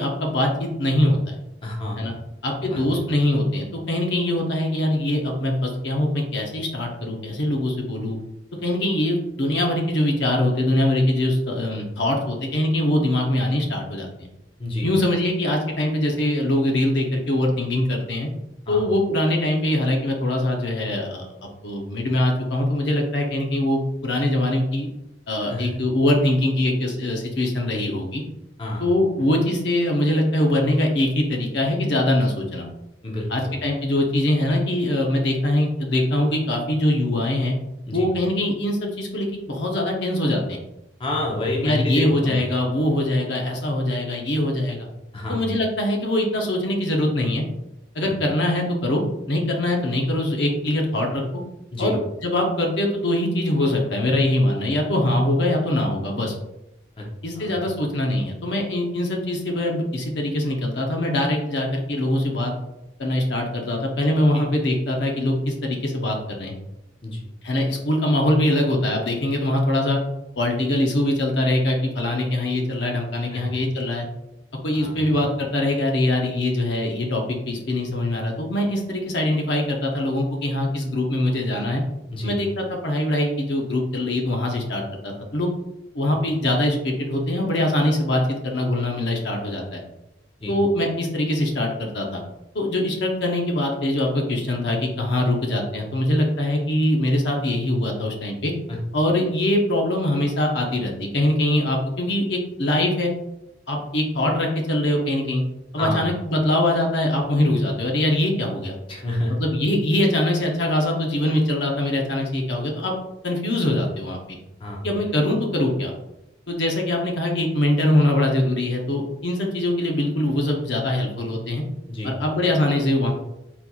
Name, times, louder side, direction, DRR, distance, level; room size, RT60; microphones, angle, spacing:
voice 1, 0.0-1.4 2.0-2.1 2.4-8.2 8.6-14.1 14.8-18.3 18.7-21.3 21.6-24.9 25.3-28.2 28.8-32.7 33.3-37.5 37.9-40.6 41.6-44.9 45.3-47.4 47.9-49.0 49.3-51.2 51.8-56.3 57.2-62.5 63.0-66.6 67.4-70.0 70.4-74.1 74.6-81.8 82.2-85.5 85.9-89.8 90.5-92.2 92.5-98.5 98.9-103.1 103.7-105.4 105.7-108.8 109.4-112.9 113.2-114.2 114.8-115.9 116.5-121.6 122.0-123.1, left 1 dB, 65° left, 1 dB, 0.7 m, -23 dB
voice 2, 1.6-2.1 2.7-2.8 14.6-14.9 18.7-18.8 25.5-25.7 28.6-28.9 33.0-33.6 37.9-38.0 41.0-42.4 45.1-45.4 48.0-48.1 51.7-51.9 57.0-57.1 57.3-57.6 64.3-64.4 67.0-67.2 73.3-73.6 74.7-75.1 82.1-82.4 90.4-90.5 98.7-98.8 105.8-106.0 108.9-109.4 114.6-114.8 121.9-122.1, left 1 dB, 25° left, -2 dB, 0.7 m, -28 dB
4.3 x 4.0 x 2.3 m, 0.86 s
head